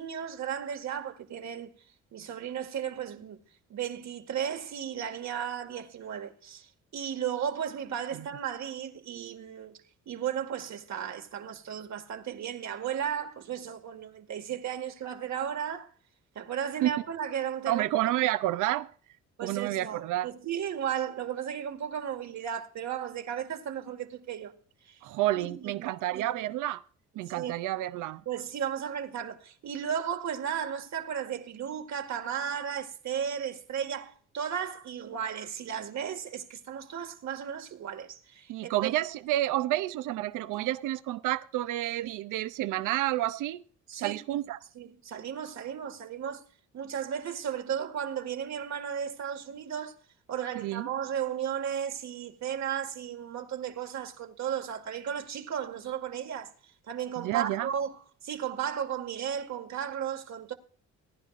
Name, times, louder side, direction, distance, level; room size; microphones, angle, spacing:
voice 1, 0.0-1.7 2.1-3.4 3.7-9.8 10.1-15.9 16.4-17.9 19.4-24.6 24.8-25.0 25.4-26.4 27.3-27.6 28.3-38.9 43.9-44.4 44.7-46.4 46.7-49.9 50.3-60.5, right 8 dB, 65° right, 1.9 m, -35 dB
voice 2, 17.7-18.9 19.4-20.3 25.0-26.8 27.2-28.2 38.5-43.6 43.9-44.6 50.6-50.9 57.2-57.7, right 15 dB, 85° right, 0.6 m, -29 dB
19.5 x 10.5 x 2.5 m
cardioid pair, 90°, 30 cm